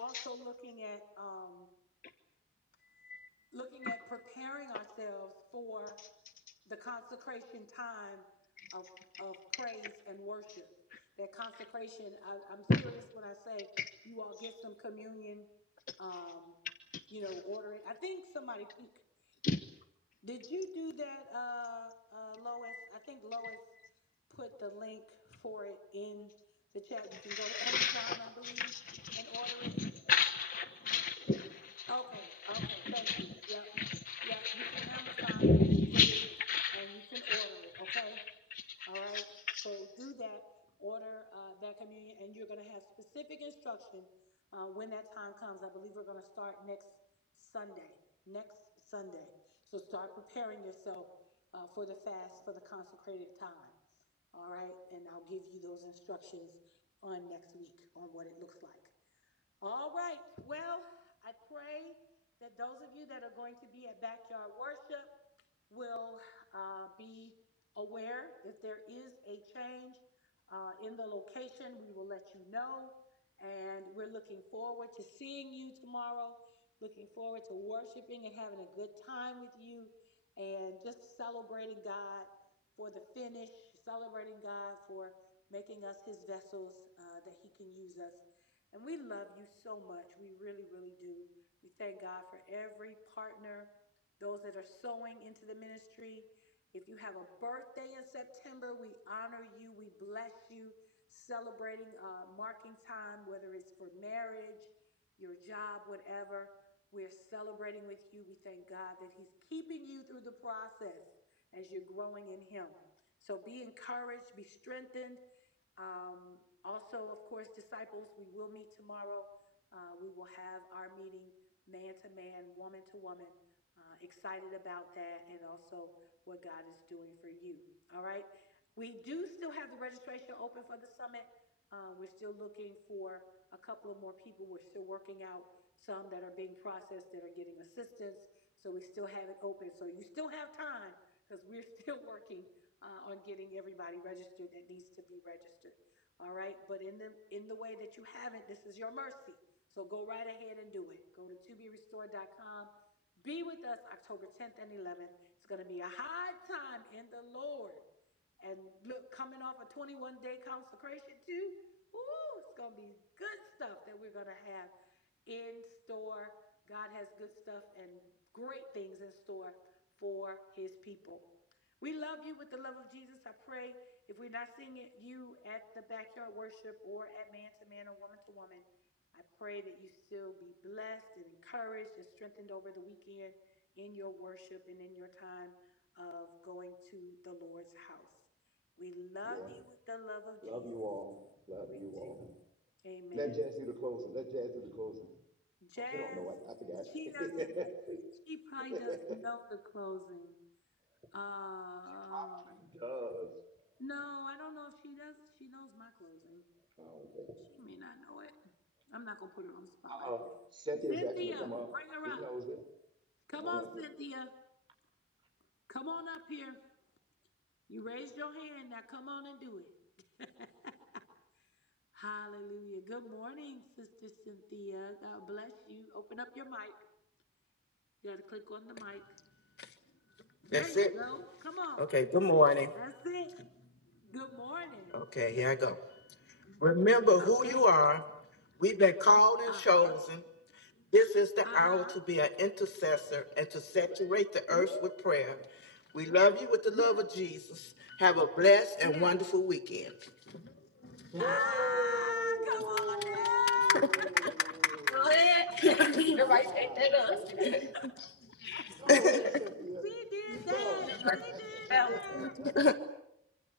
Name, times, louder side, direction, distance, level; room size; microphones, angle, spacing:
voice 1, 0.0-1.7 3.5-6.0 6.7-8.3 8.7-8.9 9.2-10.7 11.2-13.7 14.0-15.5 16.0-16.6 17.1-18.9 20.2-23.6 24.3-26.3 26.7-28.7 29.1-29.8 31.9-33.7 34.2-36.2 36.7-38.2 38.9-39.3 39.6-40.4 40.8-44.1 44.5-46.8 47.5-48.0 48.3-48.5 48.9-49.3 49.7-51.1 51.5-53.7 54.3-56.5 57.0-58.8 59.6-61.9 62.4-65.1 65.7-67.3 67.7-70.0 70.5-73.0 73.4-76.4 76.8-79.9 80.4-82.3 82.8-85.1 85.5-88.1 88.7-91.3 91.6-93.7 94.2-96.2 96.7-100.7 101.1-104.6 105.2-106.5 106.9-111.0 111.5-112.8 113.2-115.2 115.8-119.2 119.7-121.3 121.7-123.3 123.8-125.9 126.3-127.6 127.9-128.3 128.8-131.3 131.7-133.2 133.5-135.5 135.8-138.2 138.6-140.9 141.3-142.5 142.8-145.7 146.2-149.3 149.8-152.7 153.2-155.1 155.5-157.8 158.4-161.5 161.9-164.7 165.3-166.3 166.7-168.1 168.3-169.5 170.0-171.2 171.8-173.8 174.1-178.6 179.1-183.3 183.8-185.5 185.9-188.1 188.8-190.7 191.6-192.3 192.8-193.4 195.6-196.2 196.8-197.5 198.3-200.4 201.1-202.4 203.8-206.4 207.5-208.3 208.9-210.1 210.9-212.2 213.3-214.3 215.7-216.6 217.7-219.7 220.2-220.7 221.9-226.7 228.0-229.0 230.5-231.9 232.7-233.3 234.1-235.0 237.2-237.7 239.5-239.9 241.4-242.0 244.5-244.9 246.7-247.0 248.8-249.2 251.2-254.8 257.7-257.9 258.5-258.6 259.1-259.3 259.8-262.3 262.6-262.7, left 3 dB, 90° left, 3.4 m, -44 dB
voice 2, 27.3-28.2 28.4-31.5 31.8-31.9 32.5-32.8 33.1-36.9 37.2-37.5 37.9-38.0 38.6-39.2 39.5-39.7, left 4 dB, 50° left, 1.1 m, -33 dB
voice 3, 190.4-192.3 193.1-195.1 195.9-196.9 197.2-198.0 198.7-199.0 202.1-203.3 206.8-207.3 209.9-210.2 210.5-211.7 212.0-212.6 213.4-213.8 251.1-254.3 254.5-255.2 256.1-257.6 258.8-259.8 260.3-260.8 261.3-262.7, right 1 dB, 30° right, 5.7 m, -40 dB
voice 4, 230.5-230.9 231.8-232.7 234.9-235.8 236.6-238.0 238.6-240.2 240.9-244.7 245.0-245.3 245.9-249.9 250.3-250.4 254.9-257.7 258.4-258.6 258.9-259.2 261.0-261.2 261.7-262.3 262.5-262.7, left 2 dB, 70° left, 1.7 m, -27 dB
27.0 x 25.5 x 8.3 m
head